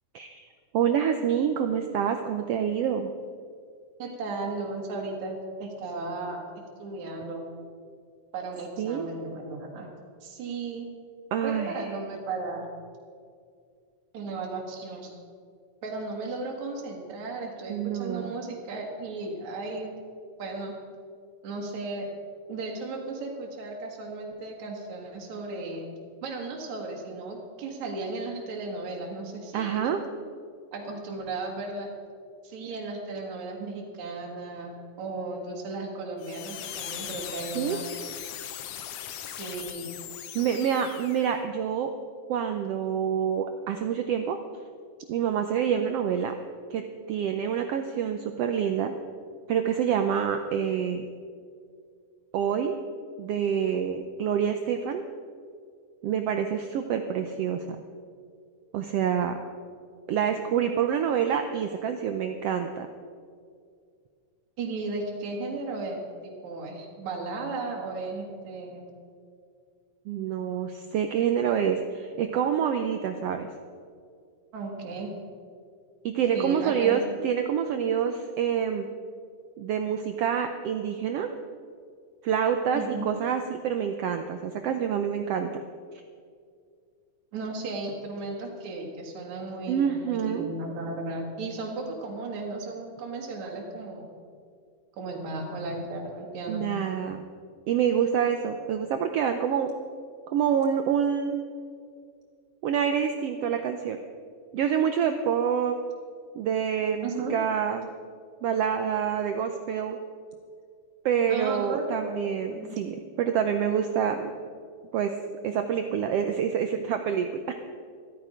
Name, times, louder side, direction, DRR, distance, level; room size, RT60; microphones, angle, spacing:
voice 1, 0.7-3.1 8.8-9.1 11.3-11.8 17.7-18.3 29.5-30.0 37.5-37.8 40.3-41.9 42.3-44.4 45.1-46.3 46.7-48.9 49.5-51.0 52.3-52.8 53.2-55.0 56.0-57.8 58.7-59.4 60.1-62.9 70.1-73.5 76.0-78.9 79.6-81.3 82.2-85.5 89.7-90.5 96.5-97.2 97.7-99.7 100.3-101.4 102.6-104.0 104.5-105.8 106.3-107.9 108.4-110.0 111.0-114.3 114.9-115.1 115.4-117.5, right 8 dB, 85° right, 6 dB, 1.4 m, -27 dB
voice 2, 4.0-7.4 8.3-9.9 10.2-10.9 11.4-12.7 14.1-15.1 15.8-19.9 20.4-20.8 21.4-22.1 22.5-25.9 26.2-29.8 30.7-31.9 32.4-34.7 35.0-37.8 39.1-39.9 64.6-68.8 74.5-75.1 76.3-77.0 82.7-83.1 87.3-94.1 95.0-96.7 107.0-107.3 111.3-112.2 112.5-112.8, right 3 dB, 65° right, -1 dB, 3.0 m, -35 dB
sound 1, 36.2-41.4, left 10 dB, 70° left, 1.4 m, -39 dB
14.0 x 13.5 x 5.0 m, 2.2 s
omnidirectional pair, 3.5 m